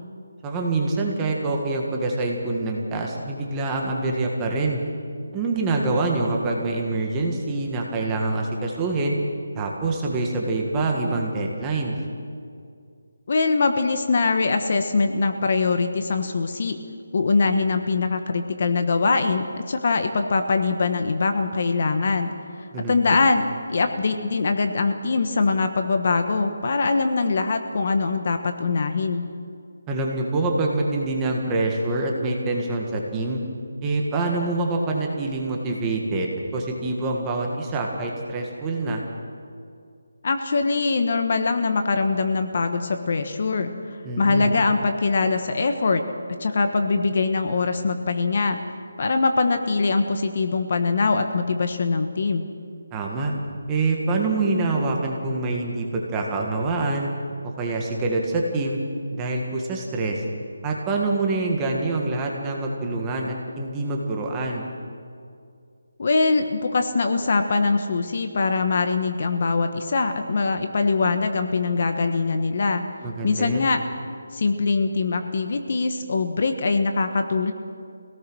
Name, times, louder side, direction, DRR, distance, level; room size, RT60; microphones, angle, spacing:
voice 1, 0.4-4.8 5.3-9.2 9.5-12.0 22.7-23.3 29.9-33.4 33.8-39.0 44.0-44.6 52.9-53.3 53.7-57.1 57.4-58.8 59.1-60.2 60.6-64.6 73.0-73.7, right 2 dB, 10° right, 0 dB, 1.7 m, -25 dB
voice 2, 13.3-16.8 17.1-22.3 22.9-29.2 40.2-43.7 44.2-46.0 46.4-48.6 49.0-52.5 66.0-72.8 73.2-73.8 74.3-77.5, left 4 dB, 40° left, 7 dB, 1.3 m, -22 dB
24.5 x 17.5 x 6.3 m, 2.3 s
figure-of-eight pair, 175°, 0 cm